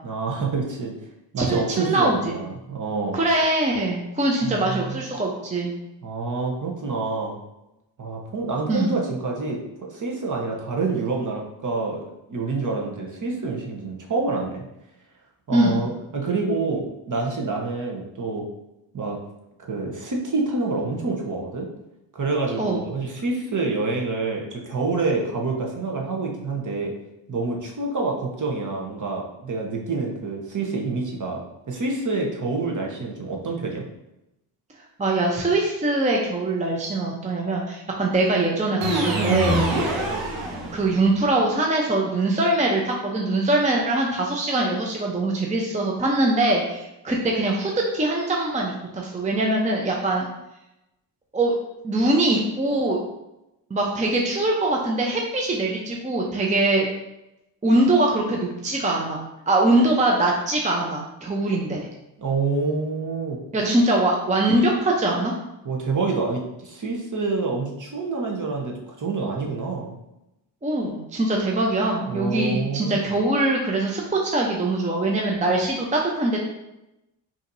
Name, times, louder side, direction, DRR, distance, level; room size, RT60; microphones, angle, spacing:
voice 1, 0.0-0.9 1.3-3.2 4.4-5.0 6.0-7.4 8.0-9.6 9.9-14.6 15.5-18.4 18.9-19.2 19.7-21.7 22.1-26.9 27.3-31.4 31.7-33.9 62.2-63.8 65.6-70.0 72.1-73.2, right 3 dB, 40° right, 0 dB, 1.0 m, -27 dB
voice 2, 1.4-2.4 3.1-5.7 8.7-8.9 15.5-15.8 22.6-22.8 35.0-39.7 40.7-50.3 51.3-51.5 51.8-53.0 53.7-56.9 57.6-61.8 63.5-65.3 70.6-76.4, right 2 dB, 15° right, -1 dB, 0.6 m, -22 dB
sound 1, 38.8-41.1, right 1 dB, 75° right, 1.0 m, -24 dB
5.0 x 2.9 x 2.6 m, 0.91 s
cardioid pair, 70°, 47 cm